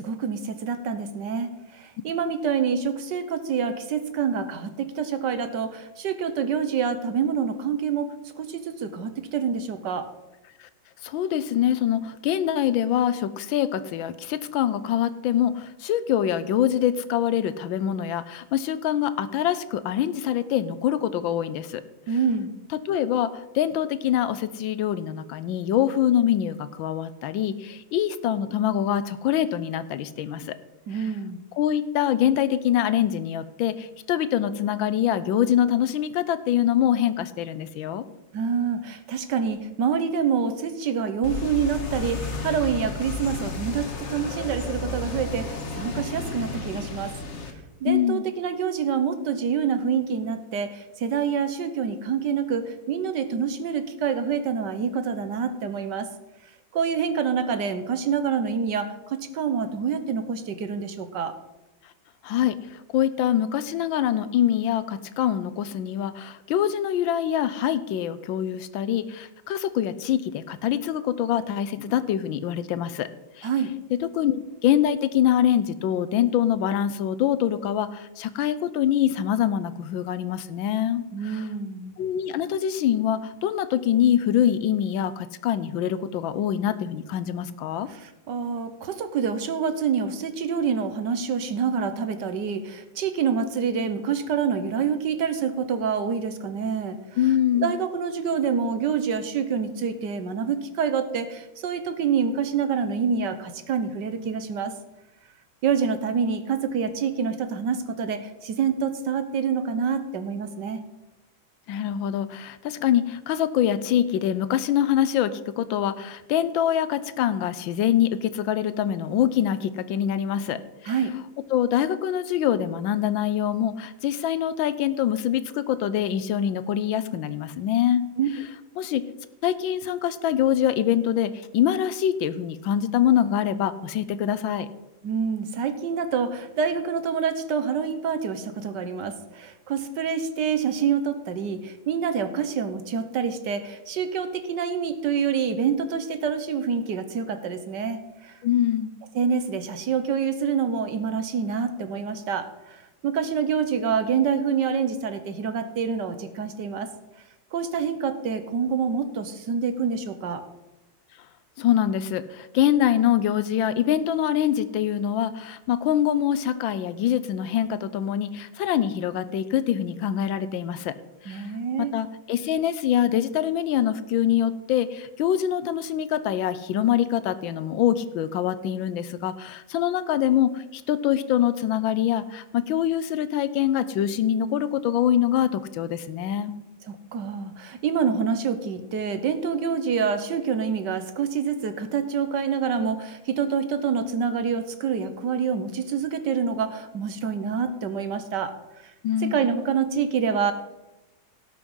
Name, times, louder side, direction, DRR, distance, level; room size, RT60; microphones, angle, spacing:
voice 1, 0.0-10.1 22.1-22.5 30.9-31.4 38.3-47.1 47.8-56.1 56.7-61.3 73.4-73.7 81.1-81.9 87.9-97.0 97.5-104.7 105.6-110.8 120.9-121.2 128.2-128.3 135.0-148.3 149.1-156.9 157.5-160.4 171.3-171.9 186.9-198.5 199.2-200.5, right 6 dB, 65° right, 10 dB, 1.5 m, -27 dB
voice 2, 11.0-21.8 22.9-30.6 31.5-38.0 47.8-48.3 62.2-73.1 73.4-73.5 73.9-81.5 82.0-87.9 97.2-97.7 111.7-120.9 121.5-128.0 128.8-129.0 129.4-134.7 148.4-148.9 161.6-170.9 171.2-171.5 171.8-186.5 199.0-199.4, left 10 dB, 85° left, 14 dB, 1.4 m, -24 dB
sound 1, 41.2-47.5, left 3 dB, 40° left, 1.5 m, -33 dB
17.5 x 6.1 x 5.5 m, 0.99 s
omnidirectional pair, 2.1 m